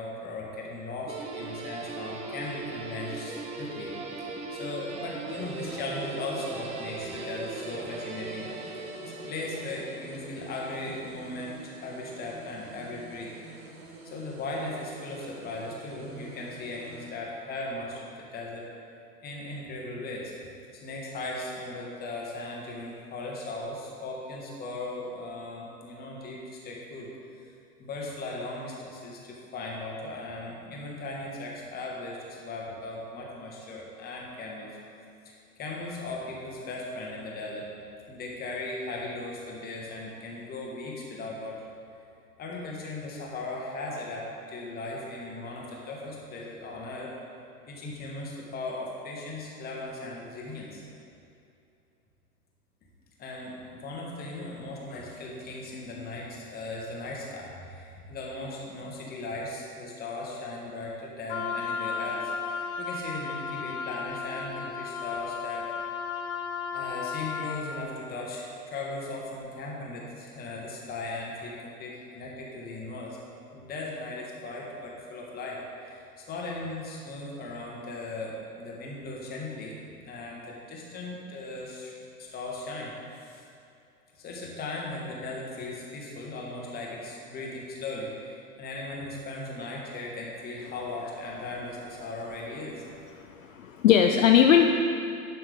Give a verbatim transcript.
or getting lost in that uh, can be sometimes tricky. So, but you know, this challenge also makes it uh, so fascinating. It's a place where you feel every moment, every step, and every breath. So the wildlife is full of surprises too. You can see animals that have mastered the desert in incredible ways. Snakes hide under the sand during forest hours. Scorpions burrow, uh, you know, deep to stay cool. Birds fly long distances to find water, and even tiny insects have ways to survive without much moisture. And camels. Camels are people's best friend in the desert. They carry heavy loads for days and can go weeks without water. Agriculture in the Sahara has adapted to life in one of the toughest places on earth, teaching humans the power of patience, cleverness, and resilience. And one of the you know, most magical things in the night uh, is the night sky. The almost no city lights, the stars shine brighter than anywhere else. You can see the Milky Way planets and country stars that uh, seem close enough to touch. Travelers often camp with uh, the sky and feel completely connected to the universe. Desert night is bright but full of light. Small elements move around, the, the wind blows gently, and the distant uh, s- stars shine. So it's a time when the desert feels peaceful, almost like it's breathing slowly. And anyone who spends the night here can feel how vast and timeless the Sahara really is. Yes, and even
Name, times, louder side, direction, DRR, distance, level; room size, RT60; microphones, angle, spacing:
voice 1, 0.0-3.9 4.5-13.3 14.0-18.7 19.2-20.3 20.8-27.1 27.8-34.7 35.2-35.3 35.6-37.7 38.1-41.7 42.4-47.1 47.7-50.8 53.2-65.7 66.7-73.2 73.5-81.9 82.2-83.4 84.1-92.8, left 2 dB, 20° left, -3 dB, 1.5 m, -38 dB
Guitar, 1.1-10.4, right 3 dB, 15° right, 0.6 m, -38 dB
sound 1, 5.3-17.1, right 2 dB, 60° right, 1.3 m, -48 dB
Wind instrument woodwind instrument, 61.3-67.6, left 6 dB, 40° left, 0.9 m, -34 dB
voice 2, 93.1-94.6, left 9 dB, 60° left, 4 dB, 0.5 m, -20 dB
11.0 x 5.8 x 3.5 m, 2.6 s
figure-of-eight pair, 95°, 46 cm